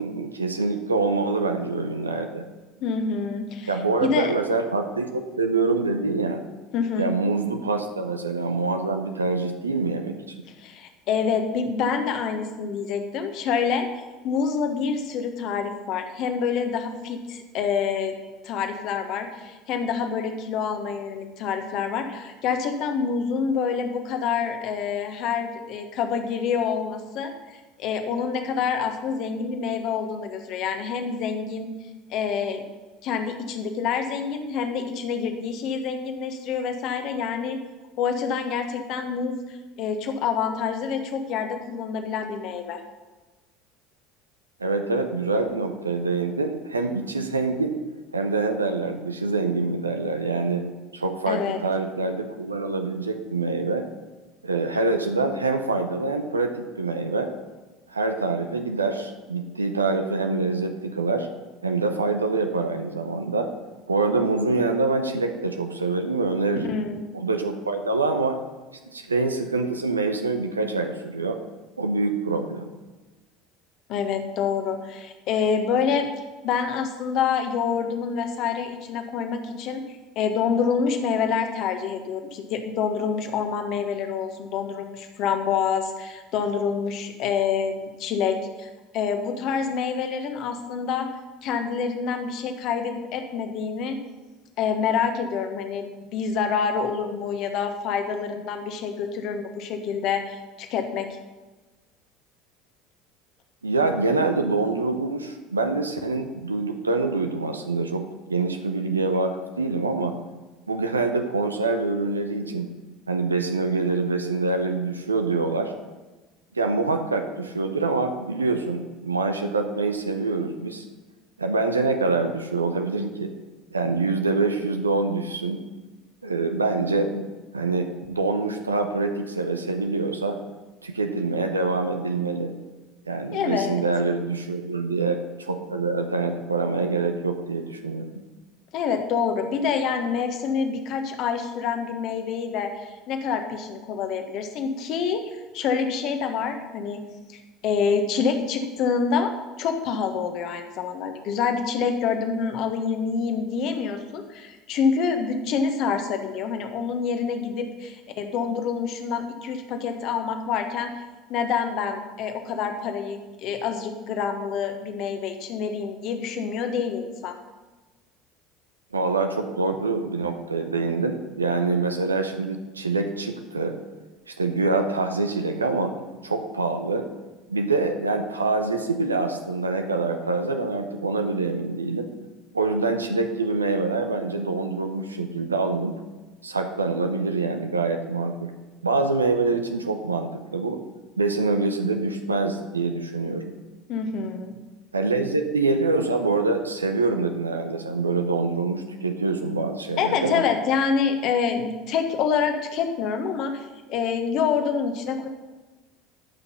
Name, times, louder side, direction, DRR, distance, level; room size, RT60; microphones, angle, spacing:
voice 1, 0.0-2.5 3.7-6.4 7.0-10.2 44.6-47.7 48.1-50.7 50.9-53.9 54.4-57.3 57.9-61.3 61.6-63.5 63.9-66.8 67.1-68.4 68.9-71.4 71.8-72.7 103.6-110.1 110.7-112.7 113.1-115.7 116.5-120.9 121.4-123.3 123.7-125.6 126.2-127.3 127.5-130.4 130.8-132.5 133.1-138.1 168.9-173.8 174.3-176.0 176.2-177.1 177.5-182.1 182.5-186.0 186.4-188.5 188.8-190.8 191.2-193.5 194.9-200.4, right 3 dB, 90° right, 6 dB, 0.7 m, -25 dB
voice 2, 2.8-3.7 4.0-4.3 6.7-7.1 10.6-13.9 14.2-18.2 18.4-27.3 27.8-31.7 32.1-32.6 33.0-37.6 38.0-42.8 51.3-51.6 66.7-67.1 73.9-76.1 76.4-91.1 91.4-94.0 94.6-101.1 133.3-133.8 138.7-147.0 147.3-160.9 161.3-167.4 193.9-194.6 200.0-205.3, left 6 dB, 55° left, 6 dB, 1.3 m, -27 dB
13.0 x 5.8 x 5.6 m, 1.2 s
figure-of-eight pair, 65°, 0 cm